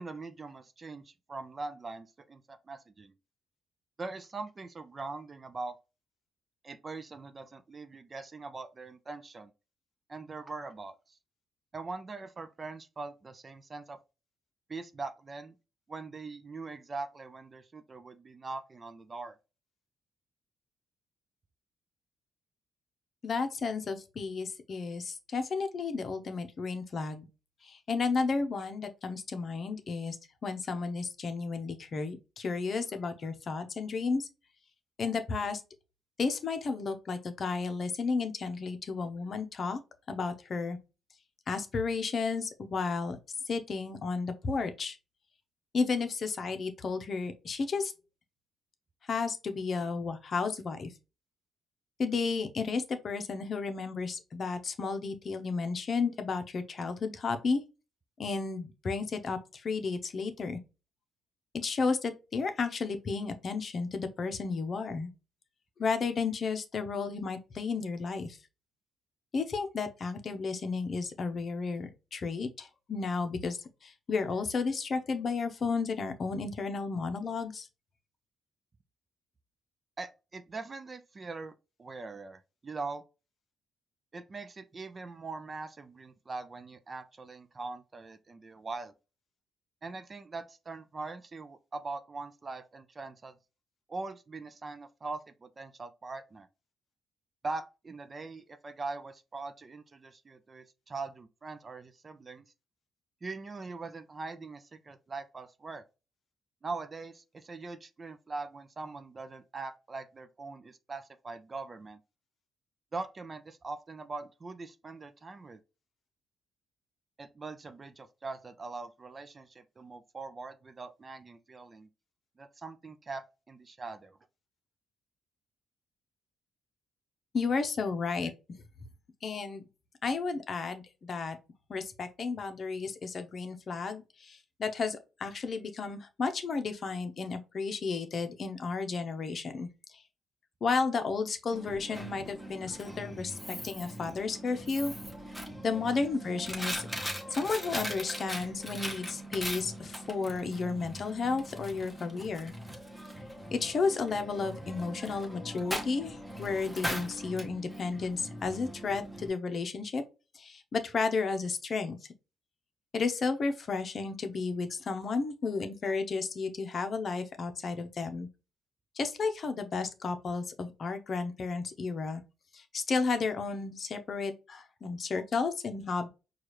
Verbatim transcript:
the medium has changed from landlines to instant messaging. There is something so grounding about a person who doesn't leave you guessing about their intention and their whereabouts. I wonder if our parents felt the same sense of peace back then when they knew exactly when their suitor would be knocking on the door. That sense of peace is definitely the ultimate green flag. And another one that comes to mind is when someone is genuinely cur- curious about your thoughts and dreams. In the past, this might have looked like a guy listening intently to a woman talk about her aspirations while sitting on the porch. Even if society told her she just has to be a wa- housewife. Today, it is the person who remembers that small detail you mentioned about your childhood hobby and brings it up three dates later. It shows that they're actually paying attention to the person you are, rather than just the role you might play in their life. Do you think that active listening is a rarer trait now because we are also distracted by our phones and our own internal monologues? I, it definitely feels wearer. You know, it makes it even more massive green flag when you actually encounter it in the wild. And I think that transparency w- about one's life and trends has always been a sign of healthy potential partner. Back in the day, if a guy was proud to introduce you to his childhood friends or his siblings, you knew he wasn't hiding a secret life elsewhere. Nowadays, it's a huge green flag when someone doesn't act like their phone is classified government. Document is often about who they spend their time with. It builds a bridge of trust that allows relationship to move forward without nagging feeling that something kept in the shadow. You are so right. And I would add that respecting boundaries is a green flag that has actually become much more defined and appreciated in our generation. While the old school version might have been a suitor respecting a father's curfew, the modern version is someone who understands when you need space for your mental health or your career. It shows a level of emotional maturity where they don't see your independence as a threat to the relationship, but rather as a strength. It is so refreshing to be with someone who encourages you to have a life outside of them. Just like how the best couples of our grandparents' era still had their own separate um, circles and hobbies.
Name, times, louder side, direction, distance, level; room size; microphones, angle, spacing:
voice 1, 0.0-3.1 4.0-5.8 6.6-9.5 10.1-11.2 11.7-14.0 14.7-15.5 15.9-19.4 80.0-81.5 81.8-83.0 84.1-88.9 89.8-93.4 93.9-96.5 97.4-102.4 103.2-105.8 106.6-112.0 112.9-115.6 117.2-121.9 122.4-124.2, right 3 dB, 30° right, 0.4 m, -42 dB
voice 2, 23.2-27.3 27.6-30.2 30.4-34.3 35.0-35.6 36.2-39.8 40.1-40.8 41.5-43.2 43.5-45.0 45.7-47.9 49.1-50.9 52.0-57.6 58.2-60.6 61.5-65.1 65.8-68.4 69.3-77.7 127.3-128.3 129.2-129.6 130.0-131.4 131.7-139.7 140.6-144.9 145.6-146.9 147.3-152.5 153.5-160.0 160.4-162.0 162.9-168.3 169.0-172.2 172.5-176.1, left 4 dB, 45° left, 0.7 m, -33 dB
Coin (dropping), 141.5-159.3, equal, ahead, 0.9 m, -40 dB
4.7 x 2.4 x 3.0 m
cardioid pair, 90°, 0 cm